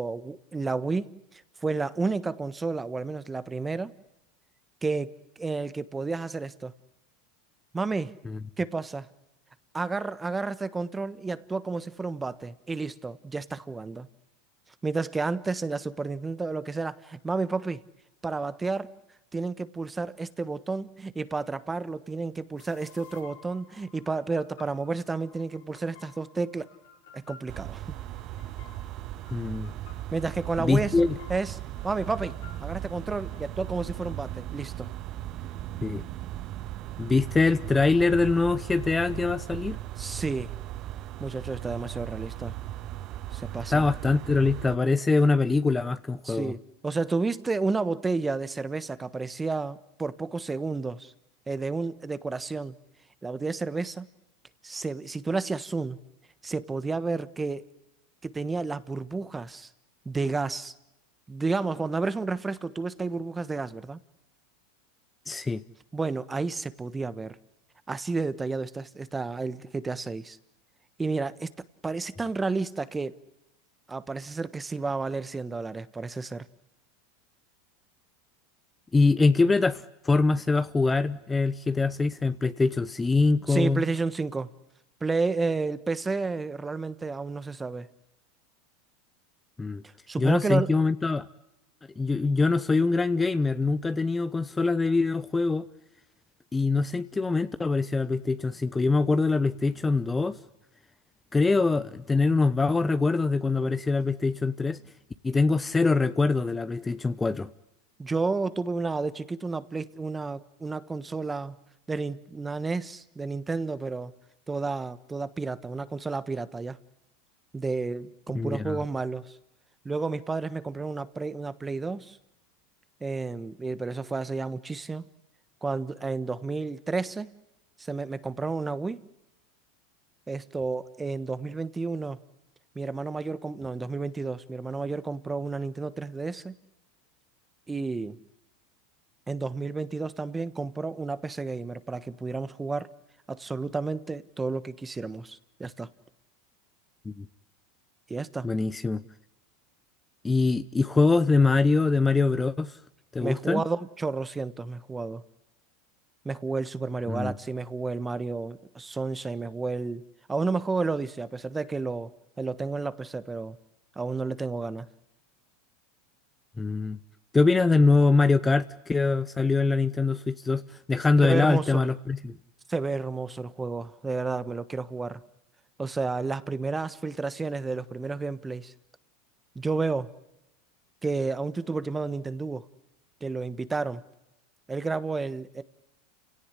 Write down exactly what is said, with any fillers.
la Wii fue la única consola, o al menos la primera, que, en el que podías hacer esto. Mami, Mm. ¿qué pasa? Agarra, agarra este control y actúa como si fuera un bate. Y listo, ya está jugando. Mientras que antes en la Super Nintendo lo que sea era, mami, papi, para batear tienen que pulsar este botón y para atraparlo tienen que pulsar este otro botón y para, pero ta- para moverse también tienen que pulsar estas dos teclas. Es complicado. Mm. Mientras que con la Wii es, ¿Viste? es, mami, papi, agarra este control y actúa como si fuera un bate. Listo. Sí. ¿Viste el tráiler del nuevo G T A que va a salir? Sí, muchachos, está demasiado realista. Se Está pasa. bastante realista, parece una película más que un juego. Sí. O sea, tuviste una botella de cerveza que aparecía por pocos segundos eh, de una decoración. La botella de cerveza, se- si tú le hacías zoom, se podía ver que, que tenía las burbujas de gas. Digamos, cuando abres un refresco, tú ves que hay burbujas de gas, ¿verdad? Sí. Bueno, ahí se podía ver. Así de detallado está, está el G T A seis. Y mira, esta- parece tan realista que ah, parece ser que sí va a valer cien dólares, parece ser. ¿Y en qué plataforma se va a jugar el G T A seis? ¿En PlayStation Sí, cinco? PlayStation cinco. Play, eh, el P C realmente aún no se sabe. Mm. Yo Supongo no que sé en qué lo... momento. Yo, yo no soy un gran gamer, nunca he tenido consolas de videojuegos y no sé en qué momento apareció la PlayStation cinco. Yo me acuerdo de la PlayStation dos, creo tener unos vagos recuerdos de cuando apareció la PlayStation tres y, y tengo cero recuerdos de la PlayStation cuatro. Yo tuve una, de chiquito una, Play- una, una consola de Nin- una N E S de Nintendo, pero toda, toda pirata, una consola pirata ya, de, con puros juegos Ya. malos. Luego mis padres me compraron una Play, una Play dos. Em, y- pero eso fue hace ya muchísimo. Cuando, en dos mil trece se me, me compraron una Wii. Esto en dos mil veintiuno, mi hermano mayor, com- no, en dos mil veintidós, mi hermano mayor compró una Nintendo tres D S y en dos mil veintidós también compró una P C Gamer para que pudiéramos jugar absolutamente todo lo que quisiéramos. Ya está. Mm. Y ya está. Buenísimo. ¿Y, y juegos de Mario, de Mario Bros, te Me he gustan? jugado chorrocientos, me he jugado. Me jugué el Super Mario Mm. Galaxy, me jugué el Mario Sunshine, me jugué el... Aún no me juego el Odyssey, a pesar de que lo, lo tengo en la P C, pero aún no le tengo ganas. Mm. ¿Qué opinas del nuevo Mario Kart que salió en la Nintendo Switch dos, dejando Se de ve lado el tema de los hermoso, precios? se ve hermoso el juego, de verdad, me lo quiero jugar. O sea, las primeras filtraciones de los primeros gameplays, yo veo que a un youtuber llamado Nintenduo, que lo invitaron, él grabó el,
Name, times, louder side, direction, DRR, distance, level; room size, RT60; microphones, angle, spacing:
voice 1, 0.0-3.9 4.8-6.7 7.7-8.1 8.6-9.1 9.7-14.1 14.8-17.8 18.2-18.9 19.3-26.7 27.1-27.8 30.1-31.0 31.3-31.6 31.8-32.3 32.6-34.9 40.0-40.5 41.2-42.6 43.3-43.9 46.2-51.1 51.5-52.7 53.2-54.1 54.6-56.0 56.4-57.7 58.2-59.7 60.0-60.7 61.3-64.0 65.9-67.4 67.9-70.4 71.0-71.5 71.8-73.2 73.9-76.5 83.5-84.5 85.0-87.9 90.1-90.7 108.0-111.6 111.9-114.1 114.5-116.8 117.5-119.4 119.8-122.2 123.0-125.0 125.6-127.3 127.8-129.0 130.3-132.2 132.7-136.5 137.7-138.2 139.3-142.9 143.3-145.9 148.1-148.5 153.2-155.2 156.2-163.6 164.0-164.9 171.2-171.8 172.7-175.2 175.8-178.7 179.5-180.1 181.0-182.7 183.2-184.0 184.7-185.6, right 3 dB, 15° right, 14 dB, 1.3 m, -31 dB
sound 1, 22.6-33.4, left 6 dB, 85° left, 7.1 m, -54 dB
sound 2, 27.5-44.8, right 13 dB, 50° right, 0.9 m, -37 dB
voice 2, 29.3-29.7 30.6-31.1 35.8-36.0 37.0-39.8 43.7-46.5 65.3-65.6 78.9-83.8 89.6-89.8 90.2-91.3 92.0-95.7 96.5-100.4 101.3-104.8 105.2-107.5 118.3-118.8 147.0-147.3 148.4-149.0 150.2-152.8 153.1-153.6 157.1-157.3 166.6-167.0 167.3-170.6 170.9-172.3, left 3 dB, 15° left, 13 dB, 0.9 m, -23 dB
29.5 x 17.5 x 9.9 m, 0.91 s
hypercardioid pair, 105°, 0 cm